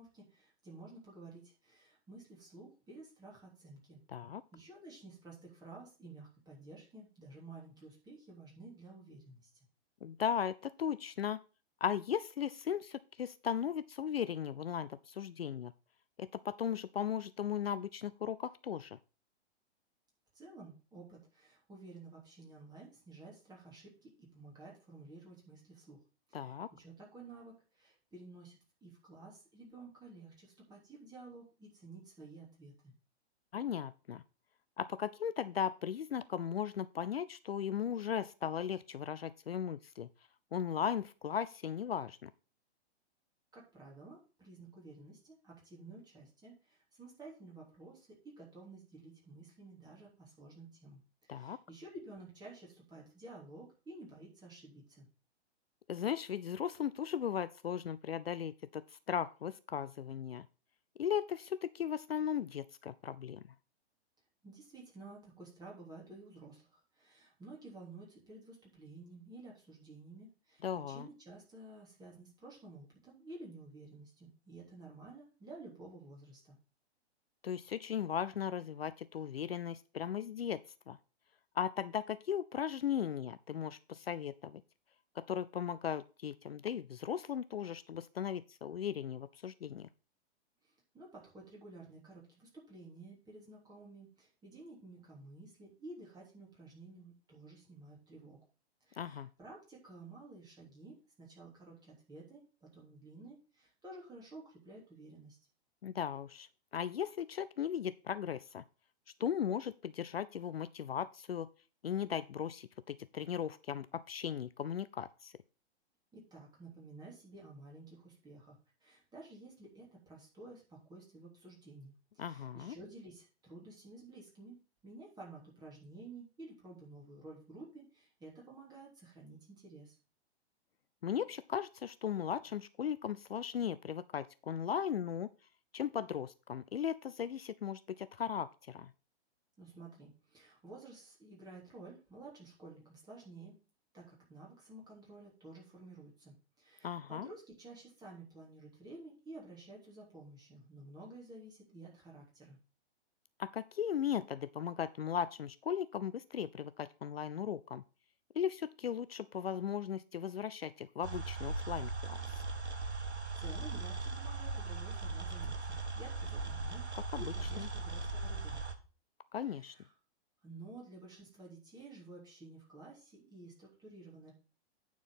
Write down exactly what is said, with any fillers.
где можно поговорить мысли вслух без страха оценки. Так. Еще начни с простых фраз и мягкой поддержки. Даже маленькие успехи важны для уверенности. Да, это точно. А если сын все-таки становится увереннее в онлайн-обсуждениях, это потом же поможет ему и на обычных уроках тоже. В целом, опыт уверенного общения онлайн снижает страх ошибки и помогает формулировать мысли вслух. Так. Еще такой навык переносит и в класс ребенка, легче вступать и в диалог, и ценить свои ответы. Понятно. А по каким тогда признакам можно понять, что ему уже стало легче выражать свои мысли? Онлайн, в классе, неважно. Как правило, признак уверенности– активное участие, самостоятельные вопросы и готовность делить мыслями даже по сложным темам. Так. Еще ребенок чаще вступает в диалог и не боится ошибиться. Знаешь, ведь взрослым тоже бывает сложно преодолеть этот страх высказывания. Или это все-таки в основном детская проблема? Действительно, такой страх бывает и у взрослых. Многие волнуются перед выступлениями или обсуждениями. Да. Причины часто связаны с прошлым опытом или неуверенностью, и это нормально для любого возраста. То есть очень важно развивать эту уверенность прямо с детства. А тогда какие упражнения ты можешь посоветовать, которые помогают детям, да и взрослым тоже, чтобы становиться увереннее в обсуждениях? Но подходят регулярные короткие выступления перед знакомыми, ведение дневника мысли и дыхательные упражнения тоже снимают тревогу. Ага. Практика, малые шаги, сначала короткие ответы, потом длинные, тоже хорошо укрепляет уверенность. Да уж. А если человек не видит прогресса, что может поддержать его мотивацию и не дать бросить вот эти тренировки ом- общения и коммуникации? Итак, напоминай себе о маленьких успехах, даже если это простое спокойствие в обсуждении. Ага. Еще делись трудностями с близкими, меняй формат упражнений или пробуй новую роль в группе, это помогает сохранить интерес. Мне вообще кажется, что младшим школьникам сложнее привыкать к онлайну, чем подросткам. Или это зависит, может быть, от характера? Ну смотри, возраст играет роль, младшим школьникам сложнее, так как навык самоконтроля тоже формируется. Ага. Подростки чаще сами планируют время и обращаются за помощью, но многое зависит и от характера. А какие методы помогают младшим школьникам быстрее привыкать к онлайн-урокам? Или все-таки лучше по возможности возвращать их в обычный оффлайн класс? В целом, ярче помогает игровой формат занятий, яркие задания Как и обычно. поддержка взрослого ребенка. Конечно. Но для большинства детей живое общение в классе и структурированное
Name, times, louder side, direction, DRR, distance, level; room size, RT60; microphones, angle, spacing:
voice 1, 0.0-4.0 4.5-9.5 20.3-26.0 26.3-32.9 43.5-55.1 64.4-76.6 90.6-98.4 98.8-105.4 116.1-124.6 124.8-130.0 139.6-143.6 143.9-152.6 163.3-168.7 169.4-169.9 170.4-174.3, right 2 dB, 10° right, -3 dB, 3.3 m, -53 dB
voice 2, 4.1-4.4 10.0-11.4 11.8-15.7 16.2-19.0 26.3-26.7 33.5-34.2 34.8-40.1 40.5-42.3 51.3-51.6 55.9-60.5 61.0-63.4 70.6-71.1 77.4-80.6 80.9-81.0 81.5-84.6 85.2-89.9 99.0-99.3 105.8-106.5 106.7-108.6 109.2-111.5 111.8-115.3 122.2-122.8 131.0-135.3 135.7-138.9 146.8-147.3 153.4-157.8 158.3-162.2 167.1-167.7 169.3-169.7, left 8 dB, 65° left, 15 dB, 0.5 m, -37 dB
sound 1, 161.0-168.8, right 3 dB, 80° right, 1.3 m, -38 dB
9.2 x 4.7 x 5.8 m, 0.35 s
figure-of-eight pair, 115°, 33 cm